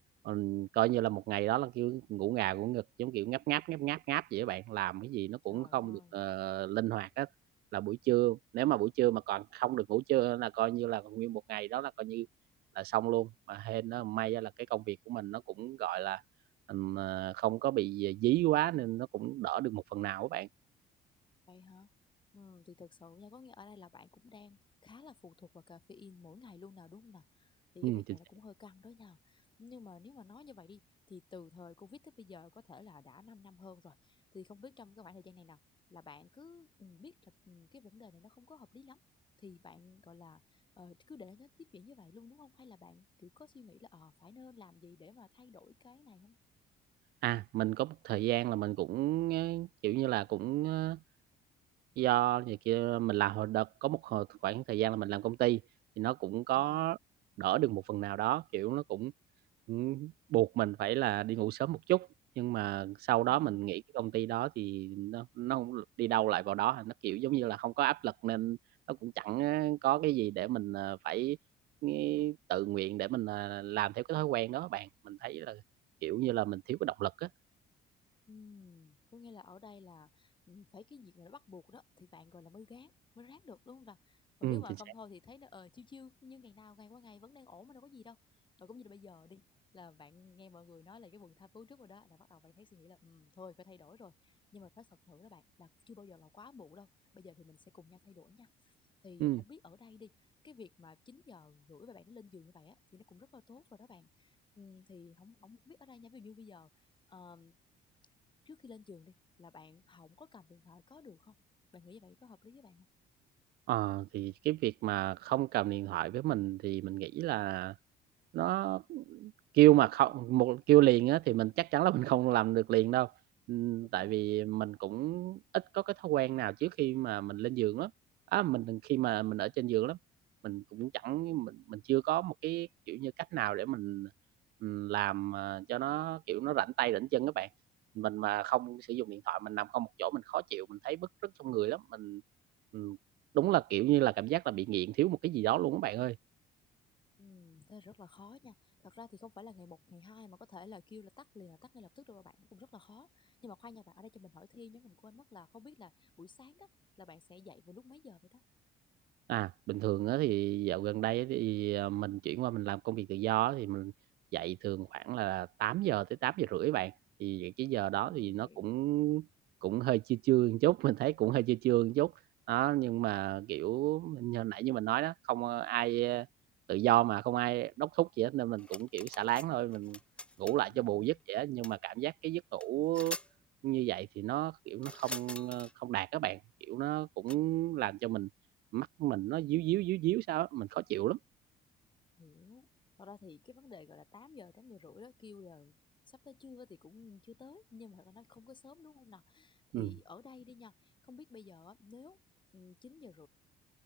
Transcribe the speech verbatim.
Ừm, coi như là một ngày đó là, kiểu, ngủ gà ngủ gật, giống kiểu, ngáp ngáp, ngáp ngáp, ngáp vậy á bạn, làm cái gì nó cũng không được, Ờ. ờ, linh hoạt hết. Là buổi trưa nếu mà buổi trưa mà còn không được ngủ trưa là coi như là nguyên một ngày đó là coi như là xong luôn. Mà hên á, may á là cái công việc của mình nó cũng, gọi là, ừm, ờ, không có bị, ờ, dí quá nên nó cũng đỡ được một phần nào á bạn. Vậy hả? Ừm, thì thực sự nha, có nghĩa ở đây là bạn cũng đang khá là phụ thuộc vào caffeine mỗi ngày luôn nào, đúng hông nào? Thì cái Ừm, việc chính này nó xác. cũng hơi căng đó nha. Nhưng mà nếu mà nói như vậy đi, thì từ thời Covid tới bây giờ có thể là đã năm năm hơn rồi, thì không biết trong cái khoảng thời gian này nè, là bạn cứ, ừm, biết là, ừm, cái vấn đề này nó không có hợp lý lắm, thì bạn, gọi là, ờ, cứ để nó tiếp diễn như vậy luôn, đúng hông? Hay là bạn, kiểu, có suy nghĩ là, ờ, phải nên làm gì để mà thay đổi cái này hông? À, mình có một thời gian là mình cũng, ơ, kiểu như là, cũng, ơ, do này kia mình làm hồi đợt có một hồi khoảng thời gian là mình làm công ty, thì nó cũng Ờ. có đỡ được một phần nào đó, kiểu, nó cũng, ừm, buộc mình phải là đi ngủ sớm một chút. Nhưng mà sau đó mình Ừm. nghĩ cái công ty đó thì nó nó hông đi đâu lại vào đó à, nó, kiểu, giống như là, không có áp lực nên nó cũng chẳng á có cái gì để mình, ờ, phải nghĩ tự nguyện để mình, à, làm theo cái thói quen đó á bạn. Mình thấy là, kiểu như là, mình thiếu cái động lực á. Ừm, có nghĩa là ở đây là, ừm, phải cái việc mà nó bắt buộc đó thì bạn, gọi là, mới ráng mới ráng được, đúng hông ta? Còn nếu Ừm, mà chính không xác. thôi thì thấy nó, ờ, chill chill như ngày nào ngày qua ngày vẫn đang ổn mà đâu có gì đâu. Và cũng như là bây giờ đi, là bạn nghe mọi người nói là cái vườn tháp cứu trước rồi đó, là bắt đầu bạn thấy suy nghĩ là, ừm, thôi phải thay đổi rồi. Nhưng mà nói thật thử đó bạn, là chưa bao giờ là quá muộn đâu, bây giờ thì mình sẽ cùng nhau thay đổi nha. Thì Ừm. hổng biết ở đây đi, cái việc mà chín giờ rưỡi mà bạn đã lên giường như vậy á, thì nó cũng rất là tốt rồi đó bạn. Ừm, thì hổng hổng biết ở đây nha, ví dụ như bây giờ, ờm, trước khi lên giường đi, là bạn hổng có cầm điện thoại có được không? Bạn nghĩ như vậy có hợp lý với bạn hông? Ờ, thì cái việc mà không cầm điện thoại với mình thì mình nghĩ là nó, kêu mà không một kêu liền á thì mình chắc chắn là mình không làm được liền đâu. Ừm, tại vì mình cũng ít có cái thói quen nào trước khi mà mình lên giường lắm. Á, mình khi mà mình ở trên giường lắm, mình cũng chẳng mình mình chưa có một cái, kiểu như, cách nào để mình, ừm, làm, ờ, cho nó, kiểu, nó rảnh tay rảnh chân á bạn. Mình mà không sử dụng điện thoại, mình nằm không một chỗ mình khó chịu, mình thấy bứt rứt trong người lắm, mình, ừm, đúng là, kiểu như là, cảm giác là bị nghiện thiếu một cái gì đó luôn á bạn ơi. Ừm, thế là rất là khó nha. Thật ra thì không phải là ngày một, ngày hai mà có thể là kêu là tắt liền là tắt ngay lập tức được đâu bạn, nó cũng rất là khó. Nhưng mà khoan nha bạn, ở đây cho mình hỏi thêm nhé, mình quên mất là không biết là buổi sáng đó là bạn sẽ dậy vào lúc mấy giờ vậy ta? À, bình thường á thì dạo gần đây á thì, ờ, mình chuyển qua mình làm công việc tự do á, thì mình dậy thường khoảng là tám giờ tới tám giờ rưỡi bạn. Thì cái giờ đó thì nó Hiểu. cũng cũng hơi trưa trưa một chút, mình thấy cũng hơi trưa trưa một chút. Đó, nhưng mà, kiểu, như hồi nãy như mình nói đó, không, ơ, ai, ơ tự do mà, không ai đốc thúc gì hết nên mình cũng, kiểu, xả láng thôi, mình ngủ lại cho bù giấc vậy á. Nhưng mà cảm giác cái giấc ngủ như vậy thì nó, kiểu, nó không, ơ, không đạt á bạn, kiểu, nó cũng làm cho mình mắt mình nó díu díu, díu díu sao á, mình khó chịu lắm. Hiểu. Thật ra thì cái vấn đề, gọi là, tám giờ tám giờ rưỡi đó, kêu là sắp tới trưa thì cũng chưa tới, nhưng mà thật ra nó không có sớm, đúng hông nào? Thì Ừm. ở đây đi nha, không biết bây giờ á, nếu, ừm, chín giờ rưỡi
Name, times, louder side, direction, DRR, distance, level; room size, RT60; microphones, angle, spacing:
voice 1, 0.2-7.3 7.7-12.3 12.7-16.2 16.7-20.5 27.8-28.0 47.2-51.0 52.0-55.6 56.0-57.0 57.4-59.1 59.7-62.1 62.4-68.6 68.9-71.4 71.8-75.6 76.0-77.3 84.4-84.6 99.2-99.4 113.7-117.8 118.3-123.1 123.5-127.9 128.3-130.0 130.4-134.1 134.6-137.5 138.0-142.2 142.7-143.0 143.3-146.2 159.3-163.9 164.3-166.9 167.2-169.3 169.6-172.1 172.5-176.3 176.7-180.0 180.4-183.2 183.6-188.3 188.7-191.2 199.7-199.9, right 16 dB, 65° right, 0.5 m, -32 dB
voice 2, 5.5-6.2 21.5-21.9 22.3-30.8 31.1-35.6 35.9-39.0 39.4-46.4 56.5-56.9 63.3-63.6 78.3-88.2 88.6-89.4 89.7-96.9 97.1-98.7 99.0-107.6 108.4-111.3 111.7-112.9 124.0-124.1 147.2-156.7 157.0-158.4 168.0-168.8 180.7-181.2 192.2-192.7 193.0-195.8 196.1-202.2 202.5-203.3, left 5 dB, 30° left, 4.9 m, -54 dB
sound 1, 178.6-179.5 179.7-180.6 181.6-181.7 182.6-182.7 182.9-183.3 184.8-185.7 187.3-187.4, left 1 dB, 5° left, 0.7 m, -43 dB
open air
cardioid pair, 110°, 17 cm